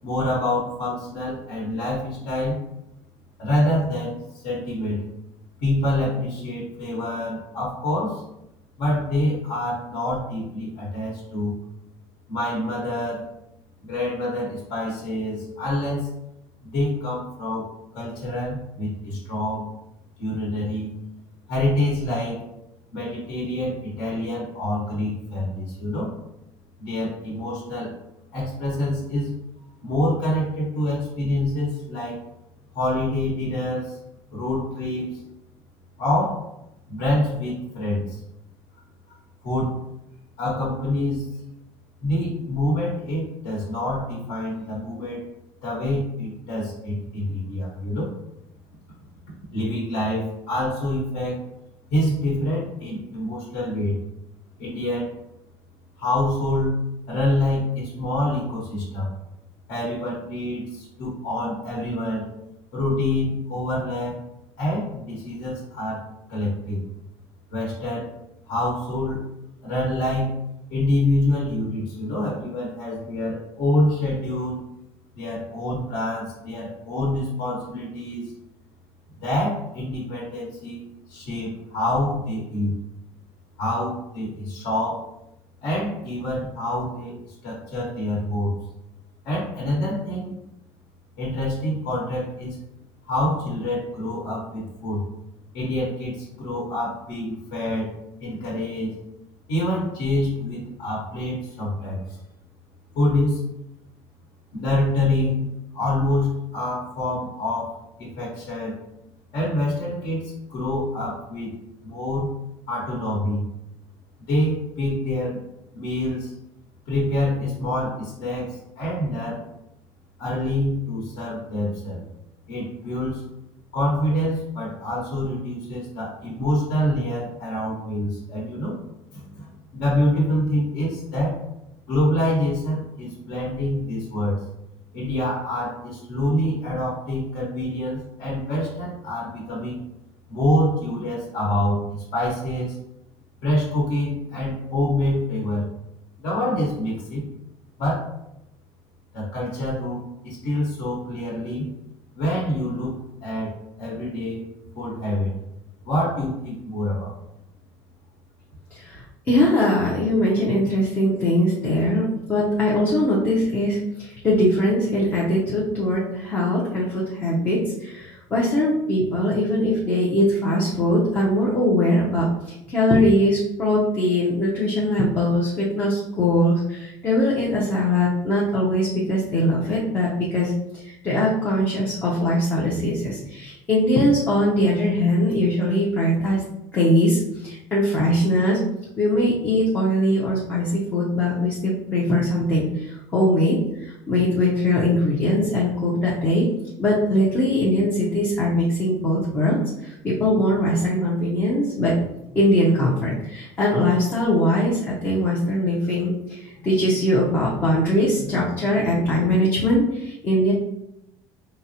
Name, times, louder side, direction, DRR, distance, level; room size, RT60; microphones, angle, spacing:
voice 1, 0.0-2.6 3.4-5.0 5.6-8.2 8.8-11.5 12.3-13.2 13.8-16.1 16.6-19.7 20.2-20.9 21.5-22.4 22.9-26.1 26.8-27.9 28.3-29.3 29.8-32.2 32.7-34.0 34.3-35.2 36.0-36.4 36.9-38.2 39.4-39.7 40.4-41.3 42.0-45.2 45.6-48.1 49.5-51.4 51.9-54.0 54.6-55.1 56.0-56.8 57.1-59.1 59.7-62.3 62.7-64.2 64.6-66.8 67.5-68.1 68.5-69.2 69.6-70.3 70.7-74.6 75.1-78.3 79.1-82.7 83.6-85.0 85.6-87.1 87.4-88.6 89.2-90.3 91.2-92.6 93.0-95.0 95.5-97.9 98.2-98.9 99.5-102.2 102.9-103.4 104.5-108.7 109.3-111.5 111.8-112.3 112.7-113.4 114.2-115.4 115.7-116.3 116.9-119.4 120.2-122.0 122.5-123.2 123.7-128.7 129.1-131.4 131.9-134.4 134.9-139.8 140.3-142.8 143.4-145.7 146.2-147.2 147.8-148.1 149.1-151.7 152.1-154.4 154.7-155.4 155.8-157.2, left 1 dB, 70° left, -6 dB, 1.2 m, -26 dB
voice 2, 158.7-186.4 186.7-188.6 189.0-196.5 196.8-201.9 202.3-210.5, left 1 dB, 20° left, -5 dB, 0.5 m, -21 dB
3.7 x 2.0 x 2.7 m, 0.86 s
cardioid pair, 175°, 9 cm